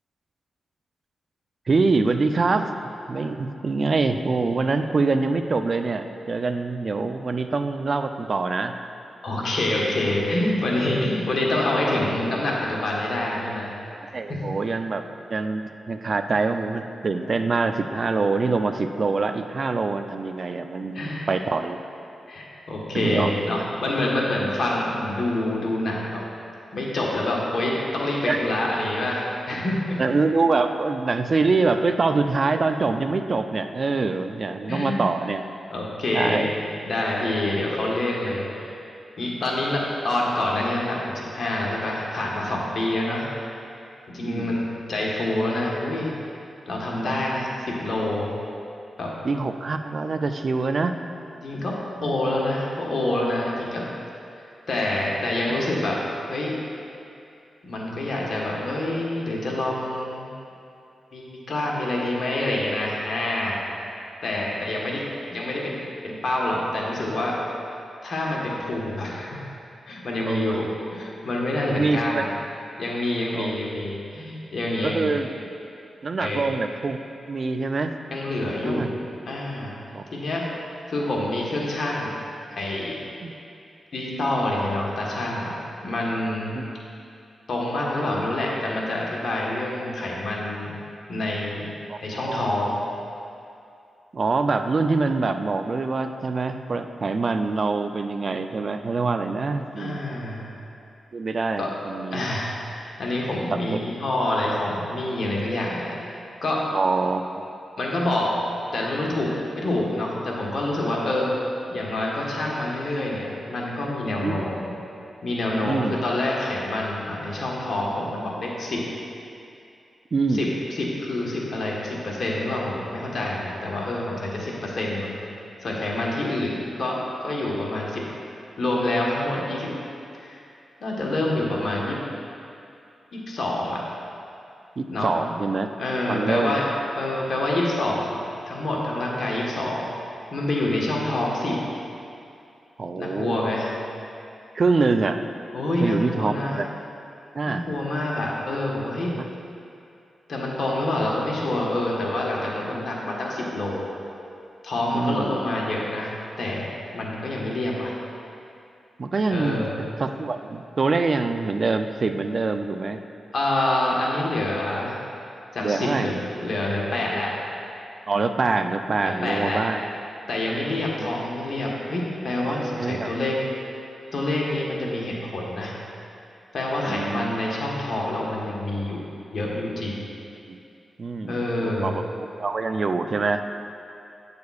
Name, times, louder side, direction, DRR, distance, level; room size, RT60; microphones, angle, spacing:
voice 1, 1.7-2.7 3.1-8.7 14.1-15.0 15.3-21.8 22.9-23.3 28.3-28.5 30.0-35.4 36.1-36.5 44.2-44.6 47.0-47.2 49.2-51.0 52.0-52.1 64.4-64.5 64.9-65.0 70.2-70.7 71.7-72.3 73.3-73.6 74.8-75.5 76.0-77.0 77.3-77.9 78.6-78.9 79.9-80.0 83.2-83.3 86.5-86.6 91.9-92.5 94.1-100.0 101.1-102.3 103.5-104.0 106.7-107.5 114.2-114.5 115.6-116.0 120.1-120.5 134.8-135.7 136.1-136.6 142.8-143.5 144.5-145.2 145.8-146.7 147.3-147.7 149.2-149.3 152.8-152.9 154.9-155.4 159.0-159.7 160.0-163.0 165.6-166.2 168.1-169.8 172.4-173.1 176.9-177.3 180.5-180.6 181.0-183.4, right 3 dB, 55° right, 8 dB, 0.3 m, -25 dB
voice 2, 9.2-13.7 14.3-14.5 20.9-21.3 22.3-26.2 26.7-29.2 29.5-30.0 34.7-35.0 35.7-38.7 39.2-43.3 44.1-46.1 46.7-48.3 49.0-49.1 51.4-51.7 52.0-53.8 54.7-56.0 56.3-56.5 57.6-60.3 61.1-63.6 64.2-65.0 65.3-67.3 68.0-69.4 69.9-72.3 72.8-75.1 76.2-76.5 78.1-79.0 79.3-79.8 80.1-80.4 80.9-82.1 82.5-83.0 83.9-85.6 85.8-86.6 87.5-90.7 91.1-91.7 92.0-92.7 99.8-100.4 101.6-101.7 102.1-106.1 106.4-106.6 107.8-108.3 108.7-111.3 111.7-114.7 115.2-118.8 120.3-125.2 125.6-128.0 128.6-129.7 130.1-130.4 130.8-132.0 133.1-133.8 134.9-135.1 135.8-136.6 137.0-139.9 140.3-141.6 143.0-143.7 145.5-146.6 147.5-149.1 150.3-153.9 154.6-156.1 156.4-157.9 159.3-159.7 163.3-165.0 165.5-166.1 166.4-167.3 169.0-169.6 170.3-173.4 174.1-175.7 176.5-179.0 179.3-180.0 181.2-181.9, left 1 dB, 65° left, -3 dB, 1.3 m, -27 dB
9.2 x 6.7 x 2.4 m, 2.6 s
cardioid pair, 55°, 0 cm